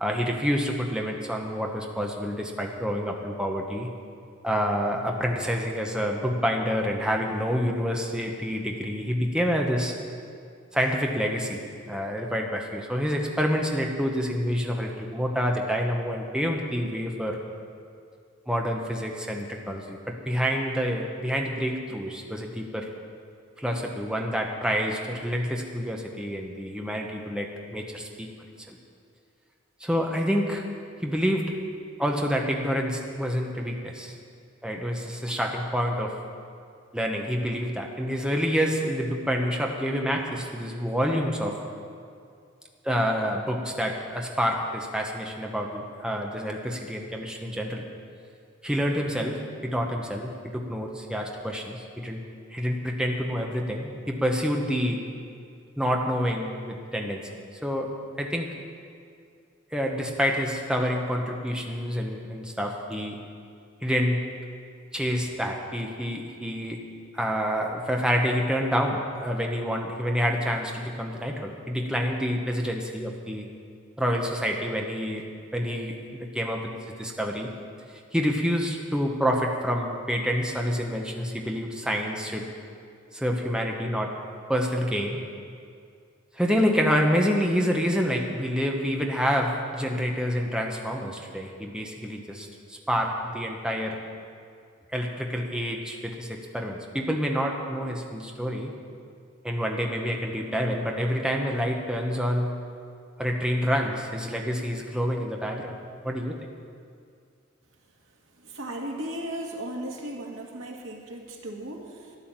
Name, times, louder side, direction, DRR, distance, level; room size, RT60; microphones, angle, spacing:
voice 1, 0.0-3.9 4.4-10.0 10.7-17.4 18.5-22.9 23.6-28.3 28.7-28.8 29.8-30.7 31.0-31.6 32.0-34.2 34.6-36.2 36.9-41.7 42.8-47.8 48.6-52.2 52.5-55.0 55.8-57.3 57.6-58.6 59.7-63.3 63.8-64.3 64.9-66.9 67.1-73.5 74.0-75.2 75.5-76.7 77.0-77.5 78.1-82.5 83.1-85.2 86.3-94.0 94.9-98.7 99.4-102.5 103.2-105.7 106.0-106.4, equal, 5° right, 1 dB, 1.1 m, -28 dB
voice 2, 108.4-112.2, right 1 dB, 90° right, 0 dB, 2.2 m, -36 dB
13.0 x 11.0 x 7.4 m, 2.3 s
head